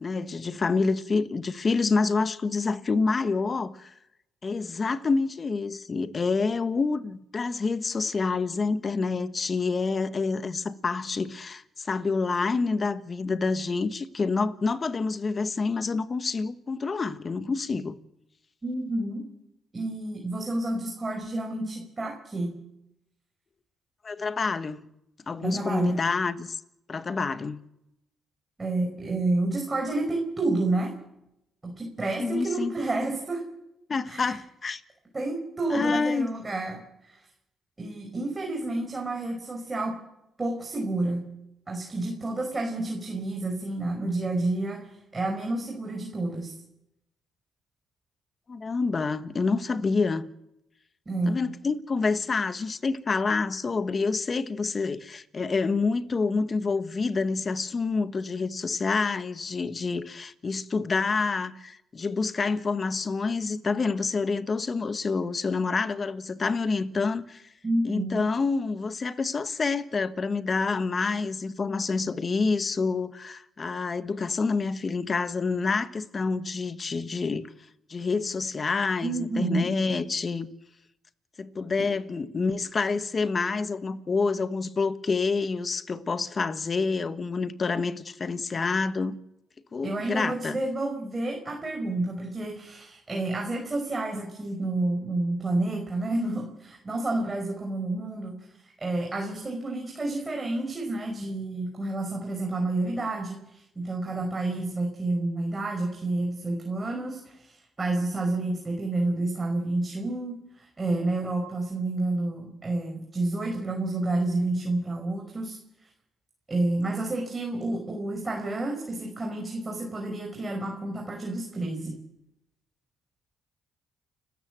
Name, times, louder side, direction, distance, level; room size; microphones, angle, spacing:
voice 1, 0.0-3.9 4.4-18.0 24.0-24.9 25.3-26.6 26.9-27.6 32.2-32.7 33.9-34.8 35.7-36.3 48.5-50.3 51.3-67.4 67.8-77.5 77.9-80.5 81.4-89.2 89.7-90.6, left 4 dB, 35° left, 1.4 m, -27 dB
voice 2, 18.6-19.2 19.7-22.5 25.4-26.0 28.6-30.9 31.6-33.4 34.1-34.4 35.1-37.2 37.8-39.9 40.4-41.3 41.7-46.5 51.1-51.4 67.6-68.2 79.0-79.7 89.8-98.3 98.6-115.6 116.5-122.0, right 2 dB, 25° right, 5.5 m, -29 dB
29.5 x 13.5 x 7.7 m
cardioid pair, 90°, 0 cm